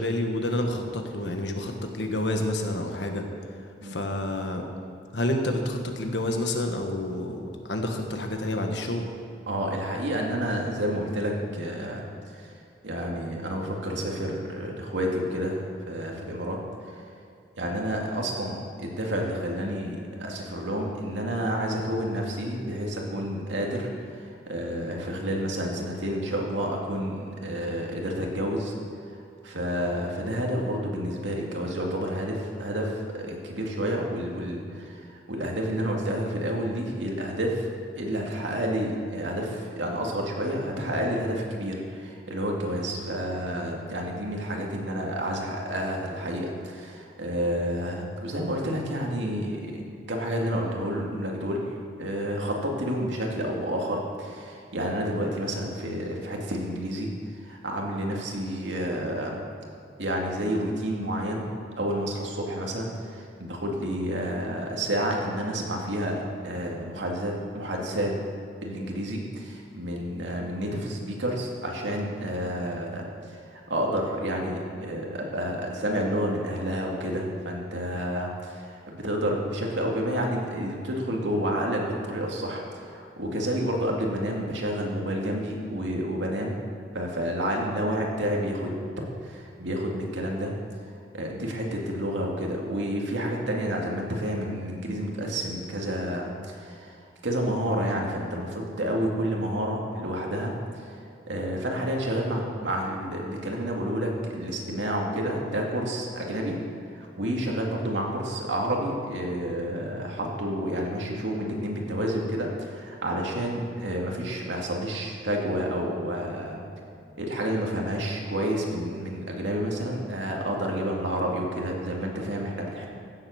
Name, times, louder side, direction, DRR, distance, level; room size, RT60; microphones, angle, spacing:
voice 1, 0.0-3.3 3.8-4.7 5.1-9.0, left 1 dB, 75° left, 3 dB, 1.5 m, -29 dB
voice 2, 9.5-12.0 12.3-12.5 12.8-16.6 16.9-17.0 17.6-28.8 29.4-37.7 38.0-49.8 50.1-51.7 52.0-57.1 57.3-59.4 60.0-61.5 61.8-68.2 68.6-73.1 73.5-86.6 86.9-88.8 89.2-90.5 91.1-100.5 101.3-106.6 106.9-116.6 117.2-122.9, equal, 90° right, -1 dB, 2.3 m, -30 dB
15.5 x 7.7 x 6.4 m, 2.4 s
head